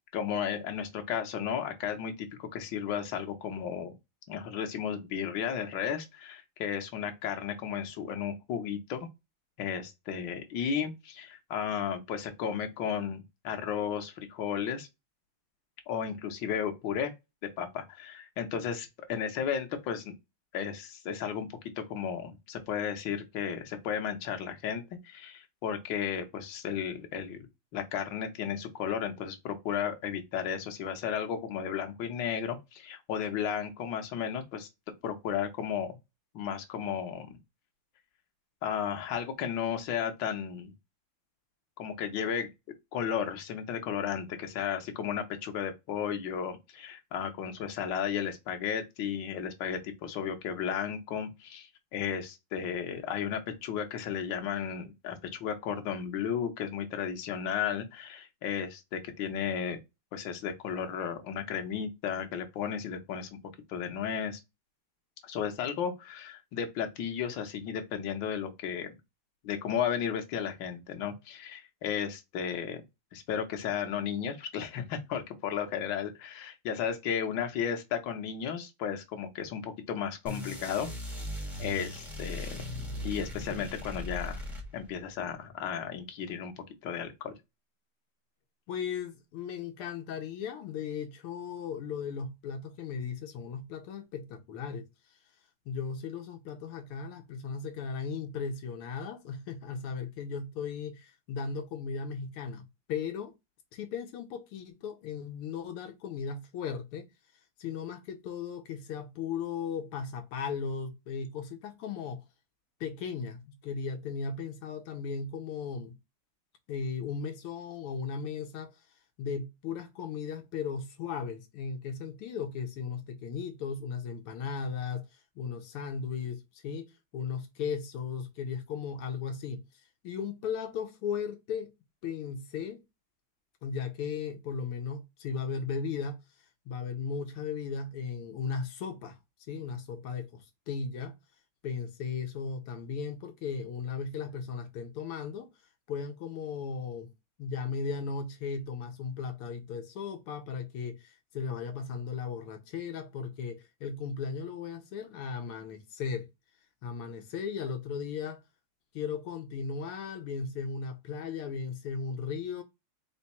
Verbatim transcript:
como en en nuestro caso, ¿no? Acá es muy típico que sirvas algo como, nosotros decimos birria de res, que es una carne como en su, en un juguito, este, y ah, pues se come con arroz, frijoles o inclusive puré de papa. Entonces, en ese evento, pues es, es algo un poquito como, se puede decir que se puede manchar la gente porque pues el, el- la carne tiene su color, entonces procura evitar eso. Si va a ser algo como de blanco y negro o de blanco más o menos, pues t- procurar como más como ah, algo que no sea tan como que lleve color, simplemente de colorante, que sea así como una pechuga de pollo ah, con su ensalada y el espagueti, el espagueti pues obvio que blanco. Este, hay una pechuga que se le llaman ah, pechuga cordon bleu, que es muy tradicional, este, que tiene, pues es de color, una cremita que le pones y le pones un poquito de nuez. Eso es algo de platillos así, dependiendo de lo que, de cómo va a venir vestida la gente, ¿no? Este, espero que sean no niños, porque, porque por lo general, ya sabes que una fiesta con niños, pues como que es un poquito más complicado. Este, y especialmente cuando ya empiezas a, a inquirir un poquito de alcohol. Pues me encantaría, de hecho, lo de los platos que me dices son unos platos espectaculares. Yo si los esos platos acá, las personas se quedarán impresionadas al saber que yo estoy dando comida mexicana, pero sí pensé un poquito en no dar comida fuerte, sino más que todo que sea puro pasapalos, eh, cositas como pequeñas. Quería, tenía pensado también como eh, un mesón o una mesa de puras comidas, pero suaves. ¿En qué sentido? Que si unos pequeñitos, unas empanadas, unos sándwiches, ¿sí? Unos quesos, querías como algo así. Y un plato fuerte, pensé, ya que por lo menos si va a haber bebida, va a haber mucha bebida en una sopa, ¿sí? Una sopa de costilla. Pensé eso también porque una vez que las personas estén tomando, puedan como ya a medianoche tomarse un platadito de sopa para que se le vaya pasando la borrachera, porque el cumpleaños lo voy a hacer a amanecer, amanecer y al otro día quiero continuar, bien sea en una playa, bien sea en un río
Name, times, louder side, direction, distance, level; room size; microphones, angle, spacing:
voice 1, 0.1-3.9 4.3-9.1 9.6-14.9 15.9-17.1 17.6-20.1 20.5-21.5 21.8-27.5 27.7-34.7 35.0-36.0 36.3-37.4 38.6-40.7 41.8-42.5 42.9-59.8 60.1-63.4 63.7-64.4 65.2-68.9 69.4-72.8 73.1-80.9 81.6-82.6 83.0-84.4 84.7-86.5 86.8-87.4, left 8 dB, 60° left, 1.5 m, -34 dB
sound 1, 80.2-85.1, left 1 dB, ahead, 0.5 m, -38 dB
voice 2, 88.7-94.9 95.7-102.6 102.9-103.3 103.7-107.1 107.6-112.2 112.8-116.0 116.7-118.7 119.2-125.0 125.4-126.9 127.1-129.6 130.0-131.7 132.0-132.8 133.6-136.2 136.7-139.2 139.5-141.2 141.6-145.5 145.9-147.1 147.4-156.3 156.8-158.4 158.9-162.6, left 6 dB, 90° left, 1.7 m, -36 dB
4.4 x 2.2 x 4.1 m
omnidirectional pair, 2.4 m